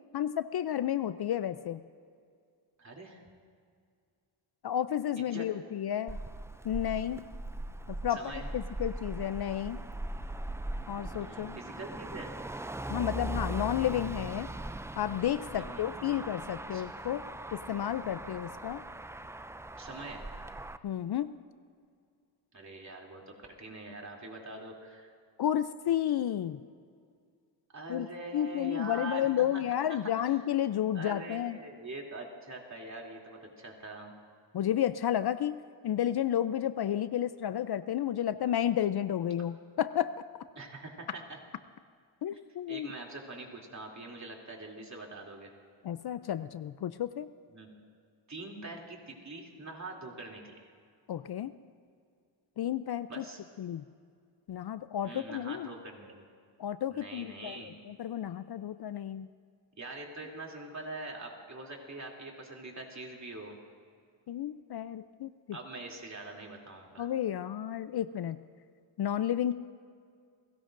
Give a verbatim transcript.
हम सबके घर में होती है वैसे। अरे ऑफिसेज में भी किचन। होती है। नहीं। प्रॉपर समय। एक फिजिकल चीज़ है। नहीं। और सोचो। फिजिकल चीज है। हाँ मतलब हाँ नॉन लिविंग है। आप देख सकते हो, हाँ। फील कर सकते हो उसको, इस्तेमाल करते हो उसका। समय। हम्म। अरे यार वो तो कठिन है यार, आप ही बता दो। कुर्सी। अरे कुर्सी के लिए बड़े यार। बड़े लोग यार जान के लिए जुट अरे जाते हैं। ये तो अच्छा था यार, ये तो बहुत अच्छा था। मुझे भी अच्छा लगा कि इंटेलिजेंट लोग भी जब पहेली के लिए स्ट्रगल करते हैं ना, मुझे लगता है मैं इंटेलिजेंट हो गई हूँ। एक मैं आपसे फनी पूछता हूँ, आप ये मुझे लगता है जल्दी से बता दोगे। ऐसा, चलो चलो पूछो फिर। हम्म, तीन पैर की तितली नहा धोकर निकली। ओके। तीन पैर की बस। तितली नहा तो ऑटो हम्म तो नहा नहीं है। धोकर निकली। ऑटो के नहीं तीन पैर नहीं होते हैं पर वो नहाता धोता नहीं है। यार, ये तो इतना सिंपल है, आप हो सकती है आपकी ये पसंदीदा चीज भी हो। तीन पैर की अब तितली। मैं इससे ज्यादा नहीं बताऊंगा। अबे यार एक मिनट। Non living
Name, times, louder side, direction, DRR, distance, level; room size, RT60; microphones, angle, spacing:
voice 1, 0.1-1.8 4.6-6.2 6.6-7.2 7.9-9.8 10.9-11.6 12.9-14.5 15.0-17.2 17.5-18.8 20.8-21.3 25.4-26.6 27.9-28.1 28.3-31.6 34.5-40.1 42.2-42.9 45.8-47.3 51.1-51.5 52.6-53.2 53.6-53.8 54.5-55.7 56.6-59.3 64.3-65.3 67.0-68.4 69.0-69.5, left 11 dB, 55° left, 13 dB, 0.5 m, -32 dB
voice 2, 2.8-3.2 5.2-5.5 8.1-8.5 11.2-12.3 15.5-15.8 16.7-16.8 19.8-20.3 22.5-25.1 27.7-29.6 29.9-30.4 30.9-34.2 40.5-41.4 42.7-45.5 47.5-47.7 48.3-50.7 53.1-53.4 55.0-56.3 56.9-57.7 59.8-63.6 65.5-67.1, right 2 dB, 35° right, -1 dB, 2.9 m, -44 dB
Motor vehicle (road), 6.1-20.8, right 1 dB, 5° right, 0.3 m, -40 dB
29.5 x 16.5 x 2.6 m, 2.2 s
cardioid pair, 80°, 47 cm